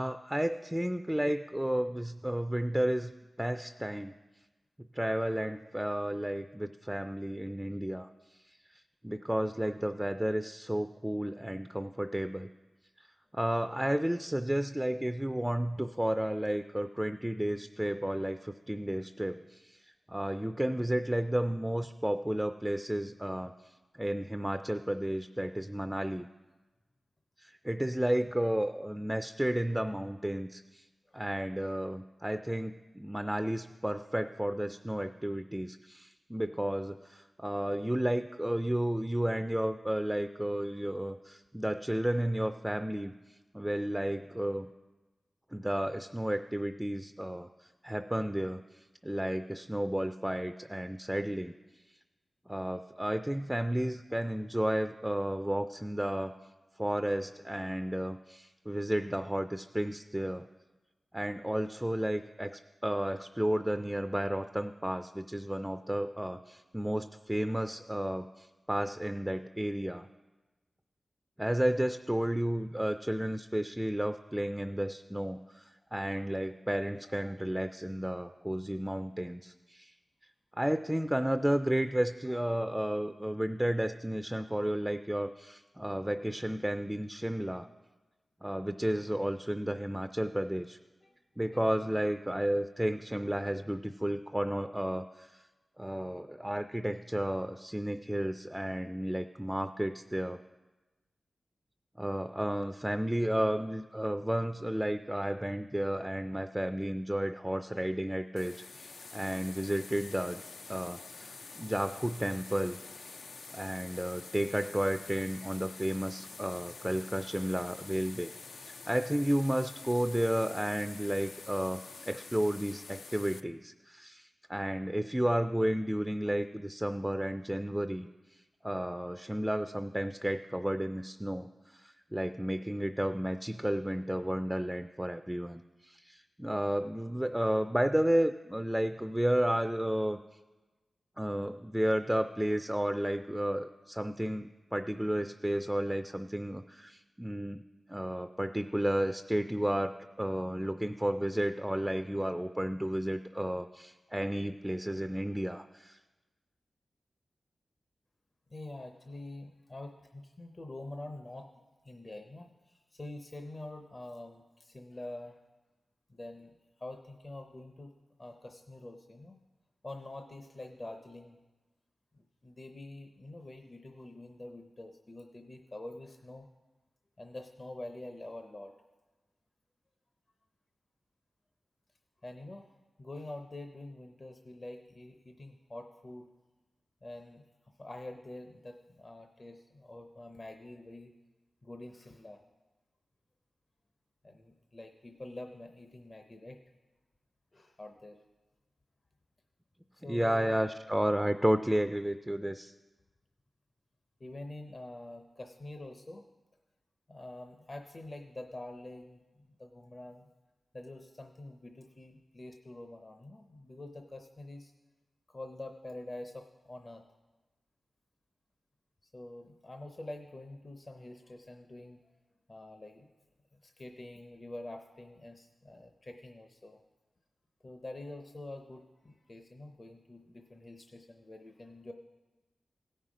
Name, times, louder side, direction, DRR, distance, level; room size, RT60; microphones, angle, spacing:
voice 1, 0.0-3.1 3.4-4.1 4.9-8.1 8.5-12.5 13.0-13.1 13.3-26.3 27.4-30.8 31.1-43.1 43.5-44.7 45.5-47.5 47.8-51.5 52.5-56.3 56.8-60.5 61.1-70.1 71.4-79.9 80.6-87.7 88.4-90.8 91.4-95.4 95.8-100.4 102.0-110.4 110.7-113.2 113.5-128.1 128.6-140.2 141.2-147.6 147.9-156.0 200.1-202.7, right 1 dB, 10° right, 9 dB, 0.3 m, -32 dB
sound 1, 108.4-123.4, left 4 dB, 80° left, 0.4 m, -48 dB
voice 2, 158.5-161.5 161.8-165.4 166.1-167.9 168.2-169.4 169.8-171.4 172.1-176.5 177.2-178.7 182.2-182.7 183.0-186.3 187.0-187.4 187.8-191.2 191.6-192.4 194.2-196.6 197.5-198.2 200.0-200.6 204.2-206.2 207.1-210.3 210.7-214.7 215.3-217.0 219.1-222.0 222.5-223.1 223.6-226.8 227.6-231.9, left 2 dB, 45° left, 5 dB, 0.6 m, -46 dB
16.5 x 5.5 x 5.0 m, 1.2 s
wide cardioid pair, 65°, 0 cm